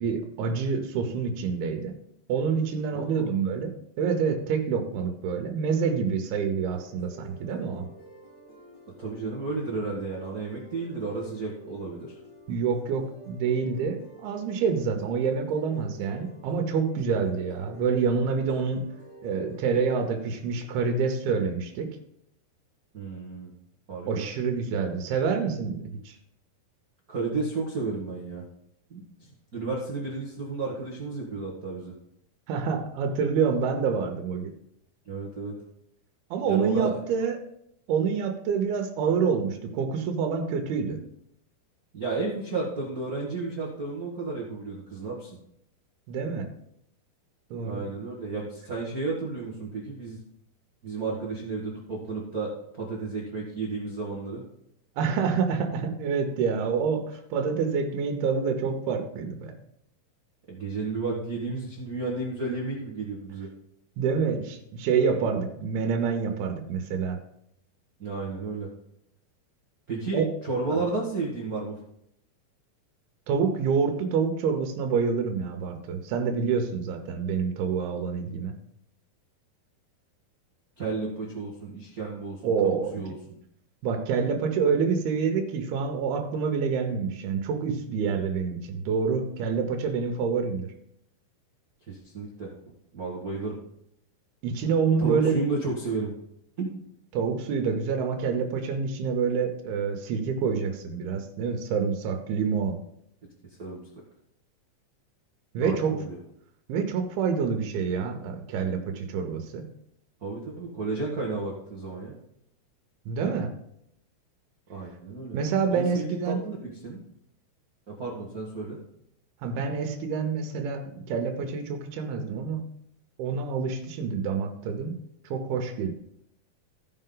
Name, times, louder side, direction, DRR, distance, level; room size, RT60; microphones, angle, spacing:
voice 1, 0.0-1.9 2.3-3.7 4.0-7.9 12.5-18.9 19.2-22.0 24.1-26.2 32.5-34.5 36.3-37.4 37.9-41.0 46.1-46.5 47.5-47.8 55.0-59.6 64.0-67.2 70.1-70.3 70.7-70.8 73.3-78.5 82.4-83.0 83.8-90.7 94.4-95.4 97.1-102.8 105.5-106.0 106.7-109.7 113.1-113.5 115.3-116.4 119.4-122.7 123.2-125.0 125.3-125.9, right 5 dB, 90° right, 5 dB, 2.9 m, -27 dB
voice 2, 2.9-3.4 9.0-12.2 22.9-23.5 23.9-24.1 27.1-28.4 28.9-31.9 35.0-35.5 36.5-37.0 41.9-45.3 47.6-50.2 50.8-54.4 60.5-63.5 68.0-68.7 69.9-71.8 80.8-83.4 91.9-92.5 92.9-93.6 95.0-96.1 96.6-96.7 103.6-103.8 105.6-106.2 110.2-112.1 114.7-115.4 115.7-117.0 117.9-118.8, right 3 dB, 65° right, -4 dB, 0.9 m, -32 dB
sound 1, 6.6-21.0, right 1 dB, 75° left, 4.6 m, -50 dB
16.0 x 5.5 x 3.9 m, 0.75 s
omnidirectional pair, 4.3 m